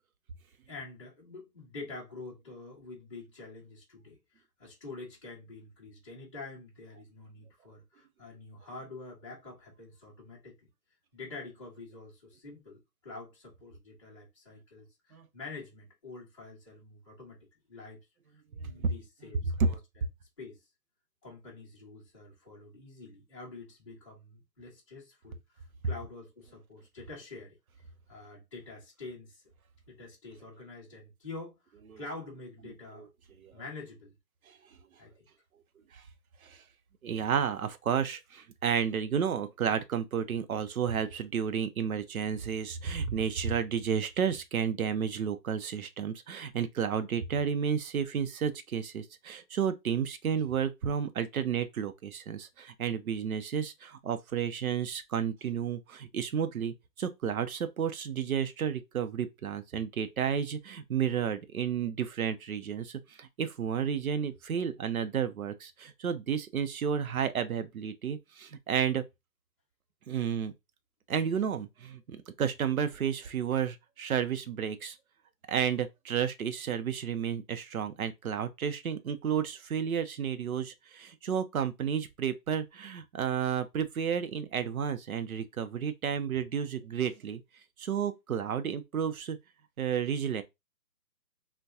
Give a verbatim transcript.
And uh, data growth uh, with big challenges today. Uh, storage can be increased anytime. There is no need for uh, new hardware. Backup happens automatically. Data recovery is also simple. Cloud supports data life cycles management. Old files are removed automatically. Lives this saves cost and space. Companies' rules are followed easily. Audits become less stressful. Cloud also supports data sharing. Uh, data stays data stays organized and secure. Cloud make data manageable, I think. Yeah, of course. And uh, you know, cloud computing also helps during emergencies. Natural disasters can damage local systems, and cloud data remains safe in such cases. So, teams can work from alternate locations, and businesses' operations continue smoothly. So, cloud supports disaster recovery plans, and data is mirrored in different regions. If one region fail, another works, so this ensure high availability. And mm, and you know, customer face fewer service breaks, and trust is service remain strong, and cloud testing includes failure scenarios. So companies prepare uh, prepare in advance, and recovery time reduce greatly. So cloud improves uh, resilience.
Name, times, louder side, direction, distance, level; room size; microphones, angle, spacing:
voice 1, 0.7-10.7 11.1-17.4 17.7-18.0 18.6-20.0 20.4-20.6 21.2-27.6 28.1-29.4 29.9-31.6 32.0-33.1 33.5-34.1 35.0-35.3, left 3 dB, 20° left, 0.8 m, -47 dB
voice 2, 18.6-18.9 19.6-19.7 31.9-32.0 33.0-33.1 33.4-33.5 34.5-34.6 35.9-36.0 36.4-36.6 37.0-69.0 70.1-70.5 71.1-75.0 75.5-87.4 87.8-89.4 89.8-90.4, right 7 dB, 60° right, 0.6 m, -32 dB
2.7 x 2.2 x 3.4 m
hypercardioid pair, 165°, 50 cm